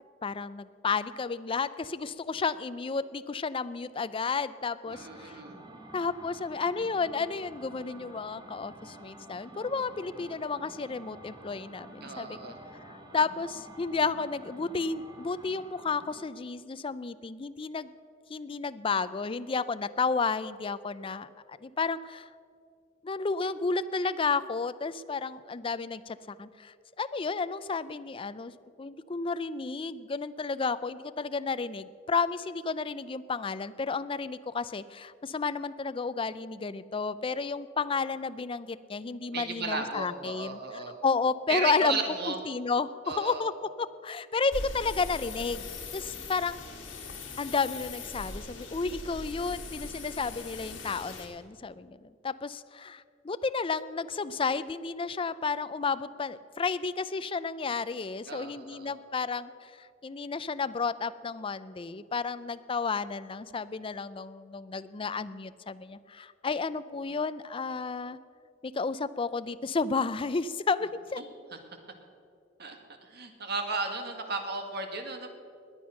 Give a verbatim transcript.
Parang nag-panic kaming lahat kasi gusto ko siyang i-mute, 'di ko siya na-mute agad. Tapos tapos sabi, "Ano 'yun, ano 'yun?" Gumanon yung mga ka-office mates namin. Puro mga Pilipino naman kasi remote employee namin. Sabi ko Oo. tapos hindi ako nag buti buti yung mukha ko sa G C dun sa meeting hindi nag hindi nagbago. Hindi ako natawa, hindi ako na ano parang nalu nagulat talaga ako. Ta's parang ang daming nag-chat sa'kin, "Ano 'yun, anong sabi ni ano?" Sabi ko, "Hindi ko narinig." Gano'n talaga ako, hindi ko talaga narinig. Promise hindi ko narinig yung pangalan, pero ang narinig ko kasi masama naman talaga ugali ni ganito. Pero yung pangalan na binanggit niya hindi Medyo malinaw malabo, oo, sa'kin. oo. Oo, Pero pero ikaw alam alam ko mo? kung sino. Oo. Pero hindi ko talaga narinig. Ta's parang ang dami nung nagsabi, sabi, "Uy, ikaw 'yun." Sina sinasabi nila yung tao na 'yun, sabing gano'n. Tapos buti na lang nag-subside, hindi na siya parang umabot pa Friday kasi siya nangyari, eh. So, Oo, hindi na oo. parang hindi na siya na-brought up ng Monday. Parang nagtawanan lang, sabi na lang nung nung nag na-unmute sabi niya, "Ay ano po 'yun, ah, may kausap po ako dito sa bahay." Sabi niya. Nakakaano 'no, nakaka-awkward yun ano?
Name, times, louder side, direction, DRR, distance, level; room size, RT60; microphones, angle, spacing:
voice 1, 0.2-5.4 5.9-12.4 12.9-17.9 18.3-22.3 23.0-28.5 28.8-42.0 42.3-43.5 43.8-45.7 45.9-46.6 47.4-68.2 68.6-71.2, left 4 dB, 30° left, 14 dB, 0.4 m, -32 dB
sound 1, 4.9-16.3, right 1 dB, 25° right, 1.5 m, -50 dB
voice 2, 4.9-5.6 12.0-12.6 39.3-40.9 41.5-42.4 43.1-43.4 58.3-58.9 71.2-71.3 72.6-72.8 73.1-75.3, right 3 dB, 60° right, 5 dB, 1.9 m, -34 dB
sound 2, 44.5-51.3, left 3 dB, 70° left, 2.5 m, -41 dB
20.5 x 8.8 x 6.4 m, 2.4 s
head